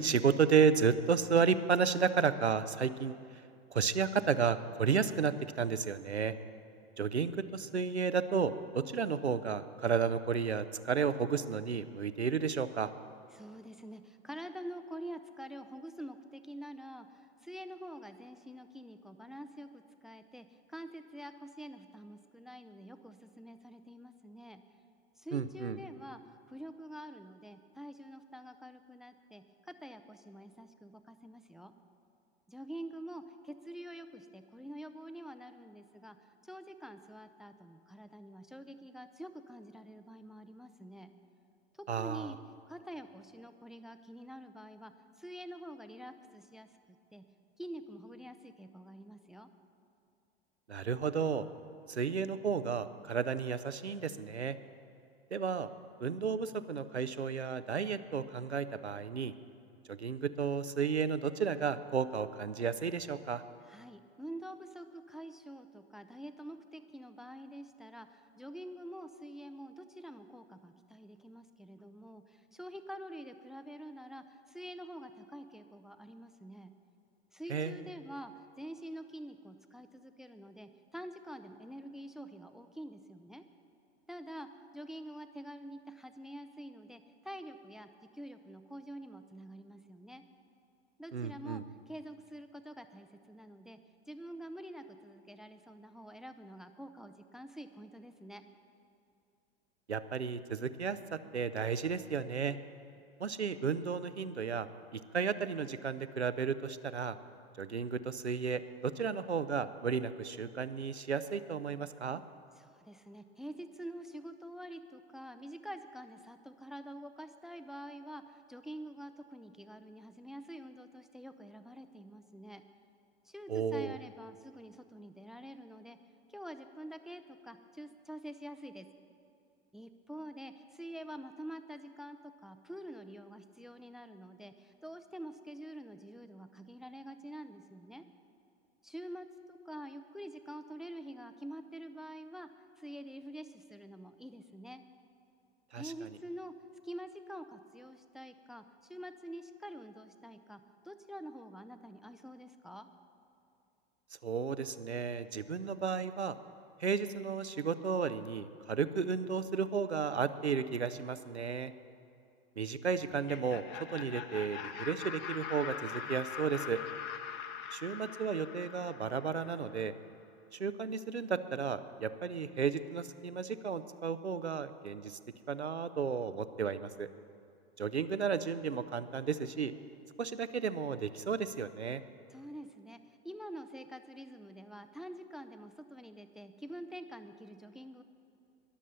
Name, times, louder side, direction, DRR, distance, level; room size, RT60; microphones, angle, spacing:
voice 1, 0.0-3.2 3.7-6.3 7.0-12.9 25.3-25.8 41.9-42.3 50.7-51.5 51.9-54.6 55.3-55.7 56.0-59.3 59.9-63.4 77.5-77.8 91.1-91.6 99.9-102.6 103.2-104.7 104.9-107.2 107.6-112.2 123.5-124.0 145.7-146.2 154.2-156.4 156.8-161.7 162.6-163.6 163.9-166.8 167.7-169.9 170.5-175.2 175.5-177.1 177.8-179.7 180.2-182.0, right 6 dB, 85° right, 13 dB, 0.6 m, -33 dB
voice 2, 13.3-24.6 25.2-26.2 26.5-31.7 32.5-36.2 36.4-41.1 41.8-42.4 42.7-44.9 45.2-47.2 47.6-49.5 63.6-76.7 77.3-83.4 84.1-84.5 84.7-90.2 91.0-93.8 94.1-98.4 112.6-122.6 123.2-126.0 126.3-128.9 129.7-138.0 138.8-142.5 142.8-144.8 145.8-146.5 146.8-148.6 148.9-152.9 182.3-183.0 183.2-188.0, right 1 dB, ahead, 9 dB, 0.4 m, -47 dB
Laughter, 163.1-169.9, left 8 dB, 35° left, 1.0 m, -43 dB
21.0 x 7.3 x 6.7 m, 2.5 s
figure-of-eight pair, 85°, 32 cm